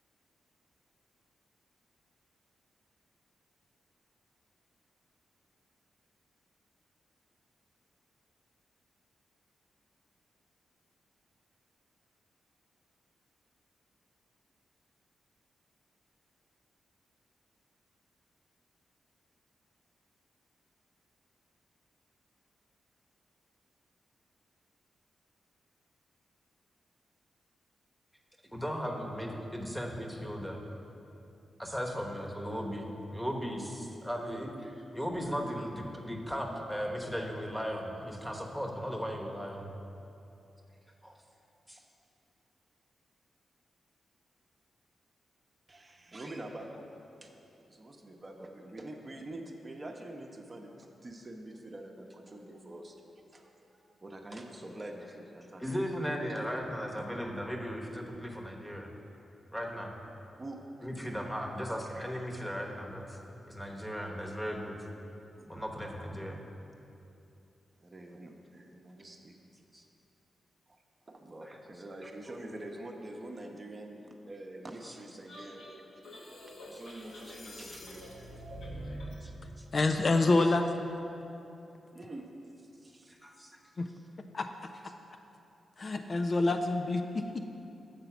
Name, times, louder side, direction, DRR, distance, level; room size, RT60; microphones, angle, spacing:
voice 1, 28.5-30.6 31.6-39.7 41.0-41.1 41.7-41.8 55.6-58.9 59.5-59.9 60.8-63.2 63.5-64.8 65.5-66.4 69.7-69.8 71.4-71.6 74.8-74.9 76.7-76.8 79.2-79.3 79.6-79.7 83.2-83.6, equal, 5° left, 1 dB, 1.0 m, -37 dB
voice 2, 45.7-46.9 47.2-47.3 47.7-52.9 53.3-55.8 56.3-56.5 60.4-60.6 61.9-62.0 64.2-64.3 65.4-65.6 67.8-69.4 70.7-70.8 71.1-75.8 76.6-78.2 79.2-79.3 81.9-82.3 82.9-83.0 85.8-85.9 86.1-86.6, right 1 dB, 35° right, 2 dB, 0.8 m, -46 dB
sound 1, 75.3-79.2, equal, 80° left, 1.1 m, -45 dB
voice 3, 79.7-80.6 83.8-83.9 84.3-84.5 85.8-87.5, left 2 dB, 50° left, 6 dB, 0.4 m, -27 dB
6.9 x 3.9 x 5.9 m, 2.8 s
supercardioid pair, 45°, 0 cm